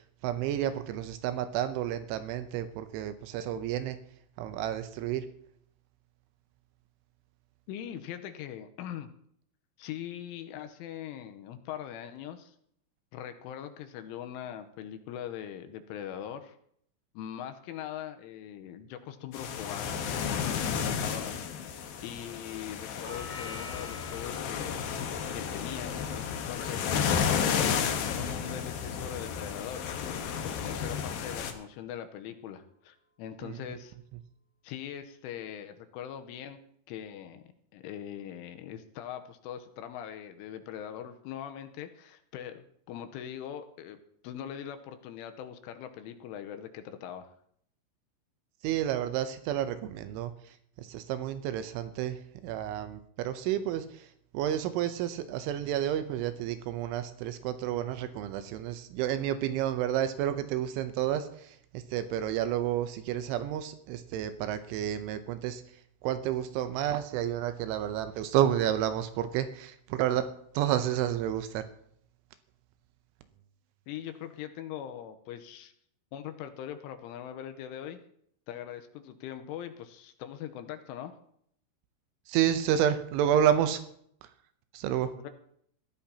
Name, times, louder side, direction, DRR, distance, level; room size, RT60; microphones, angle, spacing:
voice 1, 0.2-4.0 4.4-5.3 33.4-33.6 48.6-50.3 50.8-54.1 54.3-65.6 66.0-70.2 70.5-71.6 82.3-83.8 84.7-85.1, right 10 dB, 80° right, 10 dB, 3.0 m, -30 dB
voice 2, 7.7-9.1 9.8-12.5 13.1-16.6 17.1-21.7 22.0-24.9 25.3-27.3 27.6-29.8 30.4-34.0 34.6-36.6 36.9-44.0 44.2-47.3 73.9-75.7 76.1-78.0 78.5-81.1 85.2-85.3, left 10 dB, 85° left, 7 dB, 3.2 m, -41 dB
sound 1, 19.3-31.5, left 7 dB, 70° left, 2.3 m, -32 dB
Doorbell, 23.0-31.1, left 3 dB, 5° left, 4.1 m, -51 dB
20.5 x 14.5 x 2.8 m, 0.68 s
omnidirectional pair, 5.7 m